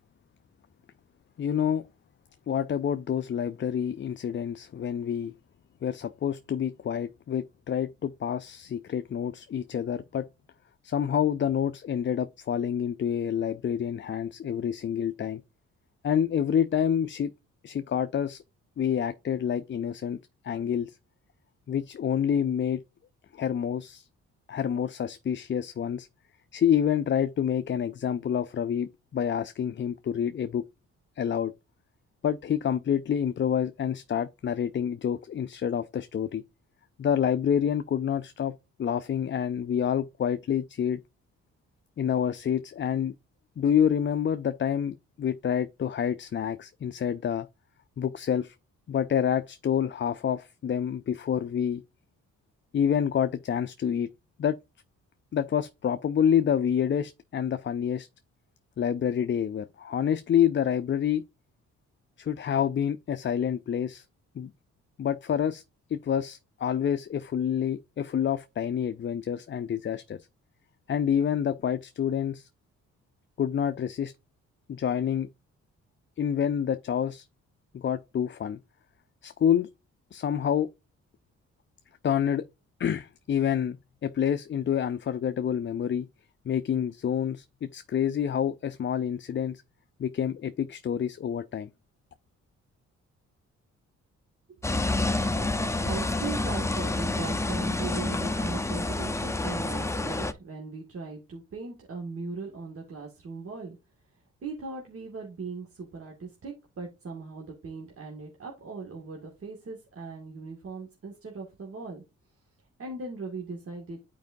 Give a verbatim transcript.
You know, what about those library incidents when we were supposed to be quiet? We tried to pass secret notes each other, but somehow the notes ended up falling into a librarian hands every single time. And every time she she caught us, we acted like innocent angels, which only made her most her more suspicious once. She even tried to make an example of Ravi by asking him to read a book aloud, but he completely improvised and started narrating jokes instead of the story. The librarian could not stop laughing, and we all quietly cheered in our seats. And do you remember the time we tried to hide snacks inside the bookshelf, but a rat stole half of them before we even got a chance to eat? That that was probably the weirdest and the funniest library day ever. Honestly, the library should have been a silent place, but for us it was always a fully a full of tiny adventures and disasters. And even the quiet students could not resist joining in when the chaos got too fun. School somehow turned even a place into an unforgettable memory making zones. It's crazy how a small incidents became epic stories over time. When we tried to paint a mural on the classroom wall. We thought we were being super artistic, but somehow the paint ended up all over the faces and uniforms instead of the wall. And then Ravi decided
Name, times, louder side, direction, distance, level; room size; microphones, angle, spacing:
voice 1, 1.4-1.8 2.5-5.3 5.8-10.3 10.8-15.4 16.0-17.3 17.6-18.4 18.8-20.2 20.4-21.0 21.7-22.8 23.3-24.1 24.5-26.1 26.5-30.6 31.2-31.5 32.2-36.4 37.0-41.0 42.0-43.1 43.6-47.5 48.0-48.6 48.9-51.8 52.7-54.1 54.4-54.6 55.3-58.1 58.8-61.2 62.2-64.0 64.4-64.5 65.0-65.6 65.9-70.2 70.9-72.5 73.4-74.1 74.7-75.3 76.2-77.3 77.7-78.6 79.2-79.7 80.1-80.7 82.0-82.5 82.8-83.8 84.0-86.1 86.5-89.6 90.0-91.7, left 8 dB, 40° left, 0.5 m, -28 dB
voice 2, 94.5-95.3 95.8-103.8 104.4-112.0 112.8-114.0, right 4 dB, 50° right, 2.0 m, -39 dB
sound 1, 94.6-100.3, left 2 dB, 10° left, 0.7 m, -28 dB
10.5 x 4.7 x 2.6 m
supercardioid pair, 60°, 29 cm